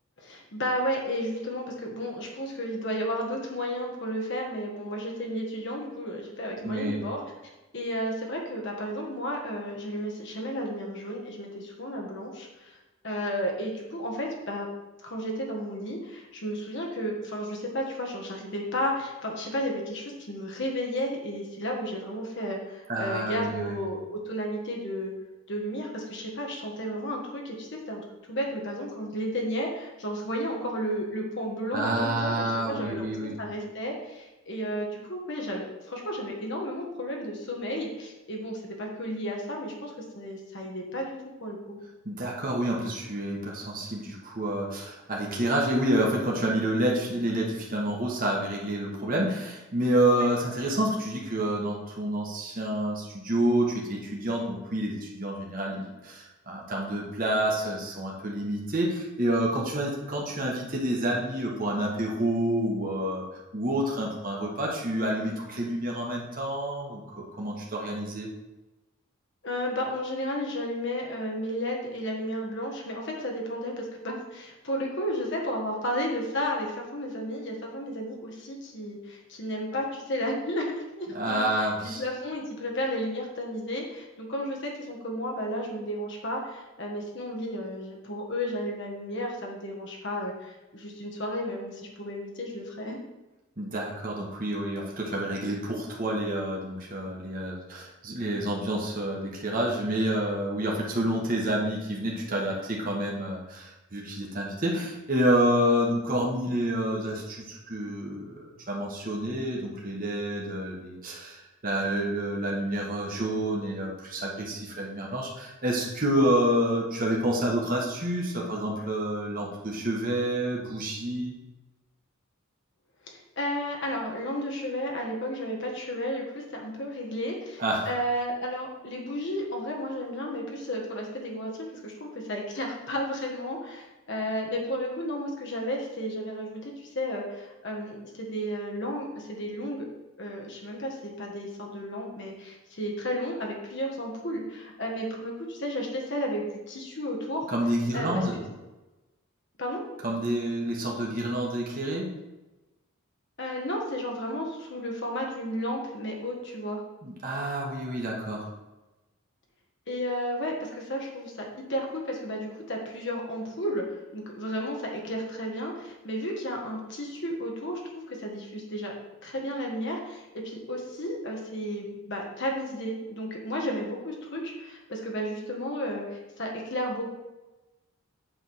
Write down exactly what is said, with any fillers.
Bah, ouais et justement parce que bon, je pense qu'il doit y avoir d'autres moyens pour le faire, mais bon, moi j'étais une étudiante, du coup, heu, j'ai fait avec les moyens du Oui. bord et heu, c'est vrai que, bah, par exemple, moi, heu, j'allumais jamais la lumière jaune et je mettais souvent la blanche. Heu et du coup, en fait, bah, quand j'étais dans mon lit, je me souviens que enfin, je sais pas, tu vois, genre, j'arrivais pas enfin, je sais pas, il y avait quelque chose qui me réveillait et c'est là où j'ai vraiment fait, heu heu, Ah gaffe ouais. aux aux tonalités de de lumière parce que je sais pas, je sentais vraiment un truc et tu sais, c'était un truc tout bête, mais par exemple, quand je l'éteignais, genre, je voyais encore le le point blanc en hauteur et je sais Ah pas, j'avais oui, oui, l'impression que oui. ça restait et heu, du coup, ouais, j'avais franchement, j'avais énormément de problèmes de sommeil et bon, c'était pas que lié à ça, mais je pense que c'est ça aidait pas du tout pour le coup. D'accord, oui, en plus tu es hypersensible du coup, heu, à l'éclairage et oui, heu, en fait, quand tu as mis le L E D fi les L E D filaments roses, ça avait réglé le problème. Mais, Ouais. heu, c'est intéressant parce que tu dis que, heu, dans ton ancien studio, tu étais étudiante, donc oui, les étudiants en général, ils en termes de place, heu, sont un peu limités et heu, quand tu inv quand tu invitais des amis, heu, pour un apéro ou, heu, ou autre, hein, pour un repas, tu allumais toutes les lumières en même temps ou co comment tu t'organisais? Heu, bah, en général, j'allumais, heu, mes L E D et la lumière blanche, mais en fait, ça dépendait parce que, bah, pour le coup, je sais pour avoir parlé de ça avec certains de mes amis, il y a certains de mes amis aussi qui qui n'aiment pas, tu sais, la la lumière du Ah du oui. plafond et qui préfèrent les lumières tamisées. Donc comme je sais qu'ils sont comme moi, bah, là, je me dérange pas, heu, mais sinon oui, heu, je pour eux, j'allume la lumière, ça me dérange pas, heu, juste une soirée, mais bon, si je pouvais éviter, je le ferais. D'accord, donc oui, oui, en fait, toi, tu avais réglé pour toi les, heu, donc heu, les, heu, les ambiances, heu, d'éclairage, mais heu, oui, en fait, selon tes amis qui venaient, tu t'adaptais quand même, heu, vu qu'ils étaient invités et heu, donc hormis les, heu, astuces que tu as mentionnées, donc les L E D, heu, les la le la lumière, heu, jaune et heu, plus agressif, la lumière blanche. Est-ce que, heu, tu avais pensé à d'autres astuces? Par exemple, heu, lampe de chevet, bougies? Heu, alors lampe de chevet, à l'époque, j'avais pas de chevet, du coup, c'était un peu réglé. Ah! Heu, alors les bougies, en vrai, moi, j'aime bien, mais plus, heu, pour l'aspect décoratif parce que je trouve que ça éclaire pas vraiment. Heu, mais pour le coup, non, moi, ce que j'avais, c'est j'avais rajouté, tu sais, heu, hem, c'est des, heu, langues c'est des longues, heu, je sais même pas si c'est pas des sortes de lampes, mais c'est très long avec plusieurs ampoules. Heu, mais pour le coup, tu sais, j'achetais celles avec du tissu autour, Comme des heu, parce que guirlandes? pardon? Comme des les sortes de guirlandes éclairées? Heu, non, c'est genre vraiment sous le format d'une lampe, mais haute, tu vois? Ah oui, oui, d'accord. Et heu, ouais, parce que ça, je trouve ça hyper cool parce que, bah, du coup, tu as plusieurs ampoules, donc vraiment ça éclaire très bien. Mais vu qu'il y a un tissu autour, je trouve que ça diffuse déjà très bien la lumière et puis aussi, heu, c'est, bah, tamisé. Donc moi, j'aimais beaucoup ce truc parce que, bah, justement, heu, ça éclaire beaucoup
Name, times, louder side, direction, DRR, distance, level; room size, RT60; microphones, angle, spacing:
voice 1, 0.2-7.2 7.7-12.8 13.0-14.7 15.0-25.1 25.5-28.0 28.3-41.8 50.1-50.3 69.4-93.0 123.0-139.9 140.2-147.5 147.9-148.4 149.6-149.8 153.4-156.8 159.9-168.9 169.2-177.1, equal, 55° left, 0 dB, 1.6 m, -33 dB
voice 2, 6.6-7.1 22.9-23.8 31.7-33.3 42.0-63.3 63.5-68.3 81.1-82.0 93.6-121.3 127.6-127.9 147.5-148.4 150.0-152.1 157.0-158.5, right 1 dB, 40° right, -2 dB, 1.4 m, -28 dB
8.0 x 3.6 x 6.2 m, 1.1 s
head